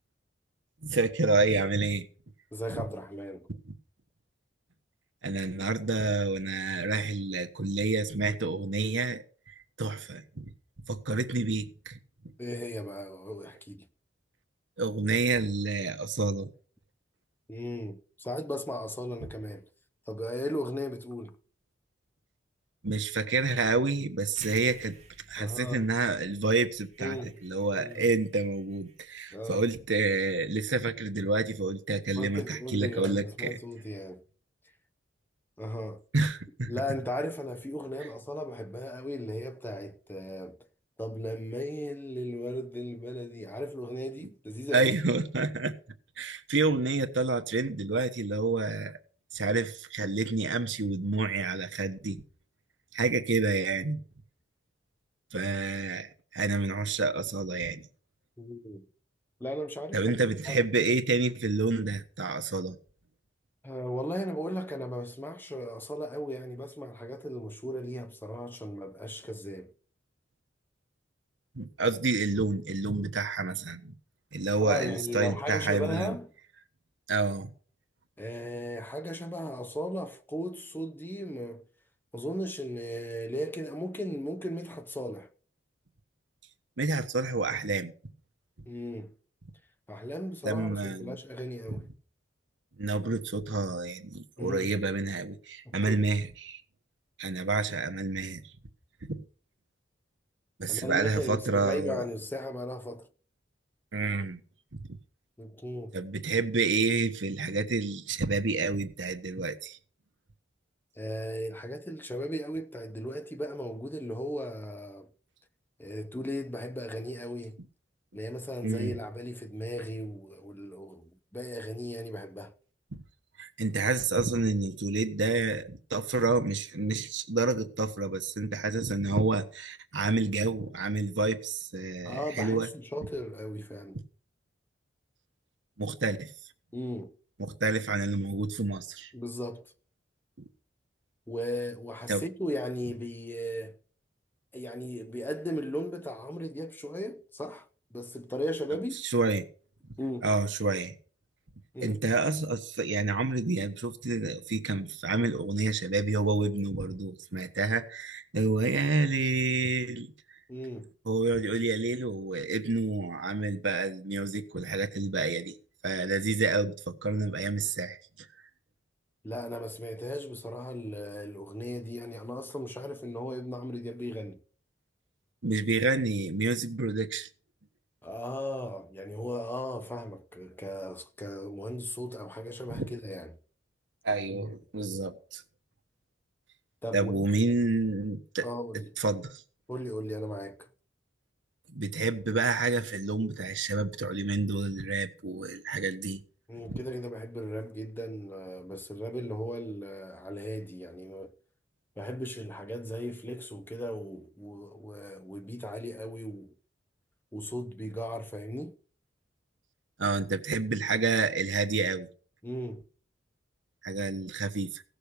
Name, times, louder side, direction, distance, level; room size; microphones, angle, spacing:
voice 1, 0.8-2.1 2.7-2.8 5.2-10.5 10.9-12.0 14.8-16.5 22.8-25.0 25.3-27.2 27.4-33.5 36.1-36.7 44.7-45.7 46.2-49.0 49.3-52.2 52.9-54.0 55.3-57.9 59.9-62.8 71.5-73.9 74.3-76.2 77.1-77.5 86.8-87.9 90.4-91.2 92.8-96.6 97.2-98.4 99.0-99.2 100.6-102.0 103.9-104.4 104.7-105.0 105.9-109.8 118.6-118.9 123.4-132.7 135.8-136.3 137.4-139.1 142.1-142.2 149.0-149.5 150.2-150.9 151.8-160.1 161.1-165.5 165.8-168.3 175.4-177.3 182.7-182.9 184.0-185.4 186.9-188.5 189.0-189.4 191.7-196.2 196.7-196.8 210.0-212.1 213.8-214.8, right 3 dB, 85° right, 1.3 m, -29 dB
voice 2, 2.5-3.5 12.4-13.9 17.5-19.6 20.1-21.4 25.4-25.9 27.0-27.4 27.8-28.1 29.3-29.6 32.1-34.2 35.6-36.0 36.7-40.6 41.0-44.9 58.4-58.9 59.4-60.7 63.6-69.7 74.6-76.3 78.2-81.6 82.1-85.3 88.7-89.1 89.9-91.9 94.4-94.7 95.7-96.0 100.7-103.1 105.4-106.0 111.0-115.1 115.8-117.6 118.1-122.5 132.0-134.0 136.7-137.1 139.1-139.7 141.3-143.8 144.5-147.7 147.9-149.0 150.0-150.3 151.7-152.0 160.5-160.9 169.2-174.4 178.0-183.3 184.3-184.5 186.8-187.3 188.4-188.9 189.7-190.7 196.5-201.3 202.0-206.5 207.3-208.8 212.4-212.8, equal, 10° left, 0.8 m, -37 dB
sound 1, 24.3-29.3, right 6 dB, 35° right, 1.9 m, -53 dB
16.5 x 6.7 x 6.8 m
head